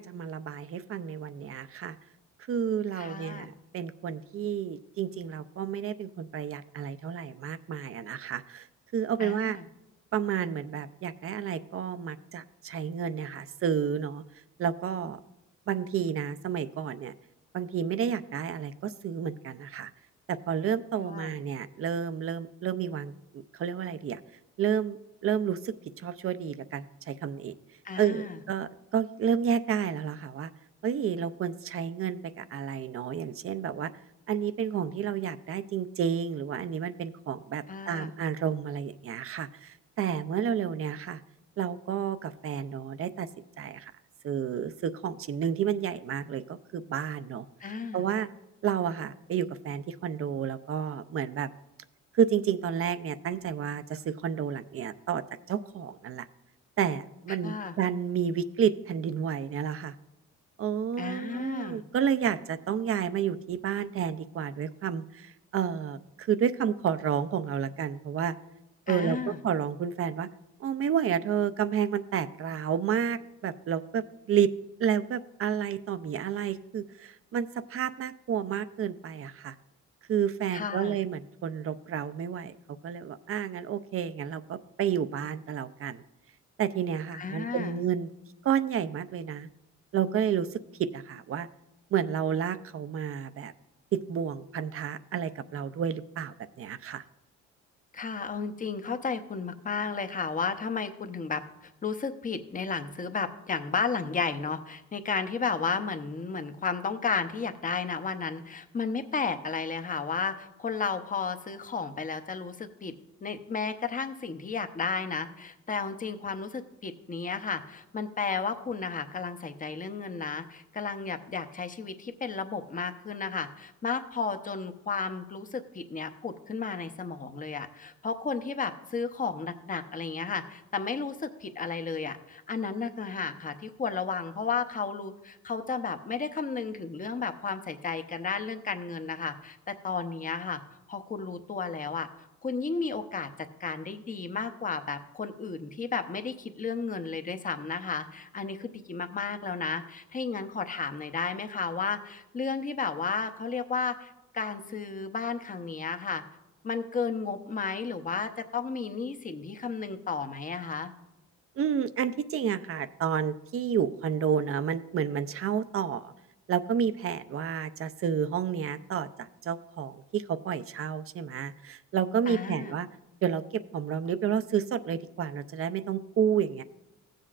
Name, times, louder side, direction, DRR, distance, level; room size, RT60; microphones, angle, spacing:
voice 1, 0.0-2.0 2.5-8.7 8.9-9.6 10.1-14.2 14.6-15.2 15.7-17.1 17.5-19.9 20.3-24.2 24.6-27.5 28.0-30.5 30.8-33.9 34.3-41.2 41.6-43.3 43.6-43.9 44.2-47.5 47.9-48.3 48.6-51.5 52.1-56.3 56.8-59.9 60.6-68.3 68.9-69.2 69.4-70.3 70.6-74.5 74.8-79.5 80.1-82.5 82.8-86.0 86.6-88.1 88.4-89.5 89.9-91.5 91.9-93.5 93.9-97.0 161.6-166.1 166.5-172.9 173.2-176.6, right 8 dB, 45° right, 13 dB, 0.5 m, -30 dB
voice 2, 2.9-3.5 9.2-9.7 21.0-21.4 27.8-28.4 37.7-38.2 47.6-48.1 57.3-57.8 61.0-61.8 68.9-69.4 80.5-81.0 87.1-87.8 97.9-101.4 101.8-112.9 113.2-140.6 140.9-142.1 142.4-143.3 143.6-156.2 156.6-160.9 172.3-172.8, left 5 dB, 25° left, 8 dB, 0.7 m, -33 dB
15.5 x 7.6 x 2.5 m, 0.94 s
cardioid pair, 90°, 30 cm